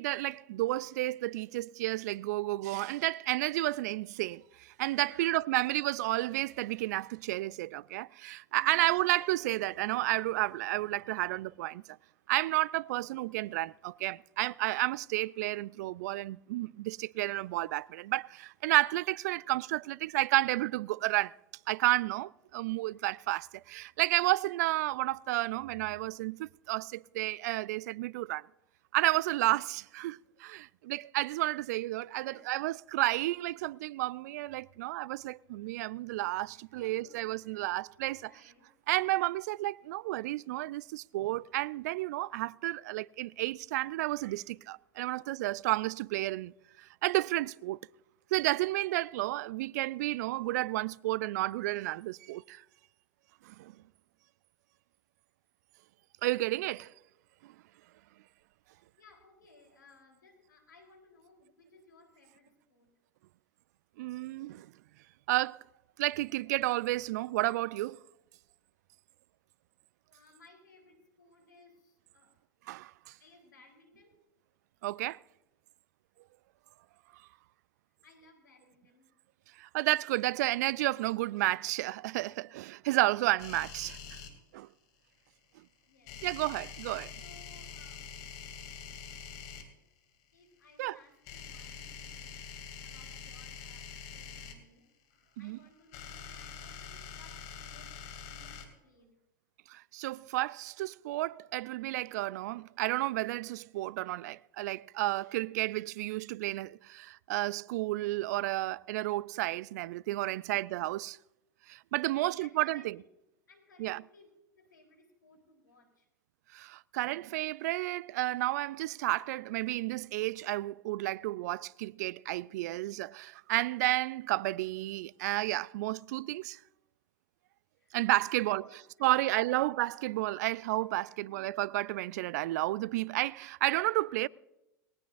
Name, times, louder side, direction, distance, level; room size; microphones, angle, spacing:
voice 1, 0.0-12.0 12.3-21.4 21.7-28.5 28.9-38.3 38.9-47.8 48.3-52.6 53.4-53.8 56.2-56.9 57.4-57.5 64.0-64.7 65.3-65.7 66.0-68.0 72.7-73.1 74.8-75.2 79.6-84.2 84.5-84.7 86.2-87.1 90.8-91.0 95.4-95.6 99.7-111.2 111.7-113.0 113.8-114.0 116.5-126.6 127.9-128.7 129.0-134.3, right 17 dB, 60° right, 0.4 m, -31 dB
voice 2, 4.9-6.0 8.6-9.0 22.9-23.0 32.2-32.6 36.5-38.7 58.7-62.9 70.1-72.4 73.2-74.2 78.0-79.1 85.9-86.2 87.2-88.1 90.3-92.4 92.8-98.0 98.3-99.2 110.2-110.6 112.0-112.9 113.5-114.3 114.5-116.1 127.8-129.6 131.0-131.5, left 3 dB, 80° left, 3.8 m, -61 dB
sound 1, 83.4-84.3 86.0-89.6 91.2-94.5 95.7-98.7, left 6 dB, 55° left, 2.6 m, -45 dB
19.5 x 19.0 x 2.6 m
figure-of-eight pair, 85°, 10 cm